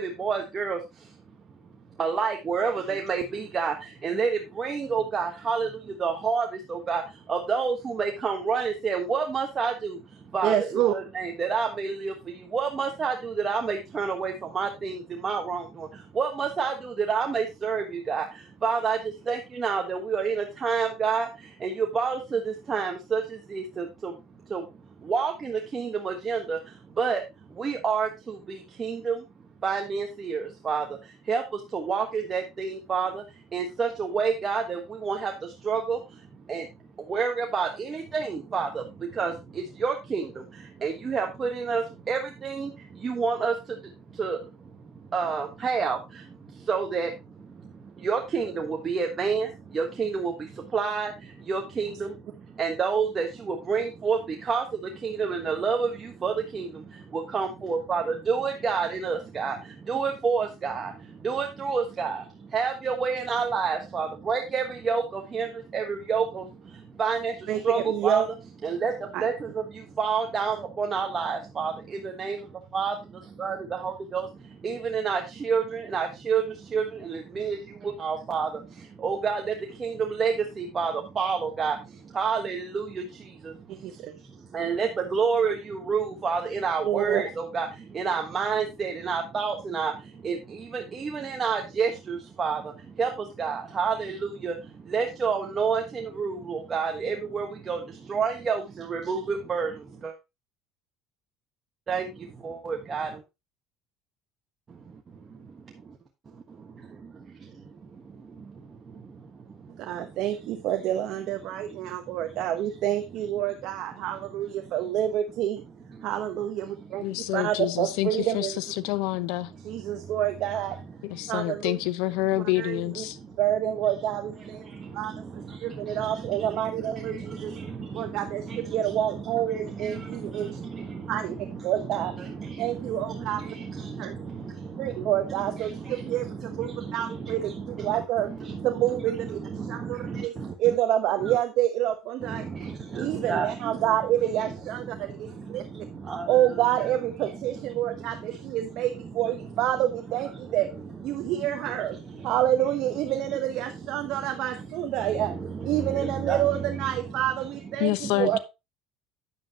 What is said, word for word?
boys, girls alike, wherever they may be, God. And let it bring, oh God, hallelujah, the harvest, oh God, of those who may come running saying, what must I do, Father, yes, Lord, in your name, that I may live for you? What must I do that I may turn away from my things and my wrongdoing? What must I do that I may serve you, God? Father, I just thank you now that we are in a time, God, and you brought us to this time such as this to, to, to walk in the kingdom agenda, but we are to be kingdom financiers, Father. Help us to walk in that thing, Father, in such a way, God, that we won't have to struggle and worry about anything, Father, because it's your kingdom, and you have put in us everything you want us to to uh, have, so that your kingdom will be advanced, your kingdom will be supplied, your kingdom and those that you will bring forth because of the kingdom and the love of you for the kingdom will come forth, Father. Do it, God, in us, God. Do it for us, God. Do it through us, God. Have your way in our lives, Father. Break every yoke of hindrance, every yoke of financial Break struggle, Father, and let the blessings of you fall down upon our lives, Father, in the name of the Father, the Son, and the Holy Ghost, even in our children, and our children's children, and as many as you will call, Father. Oh, God, let the kingdom legacy, Father, follow, God. Hallelujah, Jesus. Jesus. And let the glory of you rule, Father, in our Lord. words, oh God, in our mindset, in our thoughts, in our, in even even in our gestures, Father. Help us, God. Hallelujah. Let your anointing rule, oh God, everywhere we go, destroying yokes and removing burdens. God. Thank you for it, God. God, thank you for Delonda right now, Lord God. We thank you, Lord God. Hallelujah, for liberty. Hallelujah. We thank yes, you, Lord Father, Jesus. Thank you for Sister Delonda. Jesus, Lord God. Yes, Lord. Thank you for her obedience. Burden, Lord God. We thank you, Father, for stripping it off in the mighty name of Jesus. Lord God, that should be able to walk only in you in Jesus' mighty name, Lord God. Thank you, oh God, for her free, Lord God, so she'll be able to move about the way that you would like her to move in the even now, God, oh God, every petition, Lord God, that she has made before you, Father, we thank you that you hear her. Hallelujah. Even in the even in the middle of the night, Father, we thank yes, you, Lord.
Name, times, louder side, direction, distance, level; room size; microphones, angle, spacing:
voice 1, 0.0-1.4 1.9-29.3 29.6-68.2 68.6-100.1 101.9-103.2 104.7-106.0 106.3-110.7 111.4-112.5 113.9-114.7 115.6-116.1 116.4-117.4 119.8-120.2 120.7-121.3 123.1-123.4 123.8-123.9 124.4-140.8 141.2-141.4 142.2-147.0 147.2-152.4 153.0-153.1 153.7-157.7 158.0-158.4, right 5 dB, 30° right, 1.4 m, -30 dB
voice 2, 10.4-10.9 67.5-68.3 69.1-69.3 83.8-84.1 86.8-87.2 109.8-115.6 116.0-117.0 117.3-118.6 119.6-120.8 121.3-121.8 122.6-123.0 123.4-124.6 124.9-125.1 125.6-127.5 127.9-130.6 131.1-131.3 131.6-132.2 132.6-133.4 134.0-134.1 134.8-137.5 137.8-138.3 138.6-139.4 139.7-140.3 140.6-142.4 142.9-145.6 146.3-150.7 151.0-152.0 152.2-155.3 155.6-158.4, right 12 dB, 60° right, 1.0 m, -27 dB
voice 3, 117.0-119.5 121.0-123.2 157.8-158.4, left 16 dB, 85° left, 0.9 m, -28 dB
9.7 x 8.6 x 2.9 m
cardioid pair, 130°, 0 cm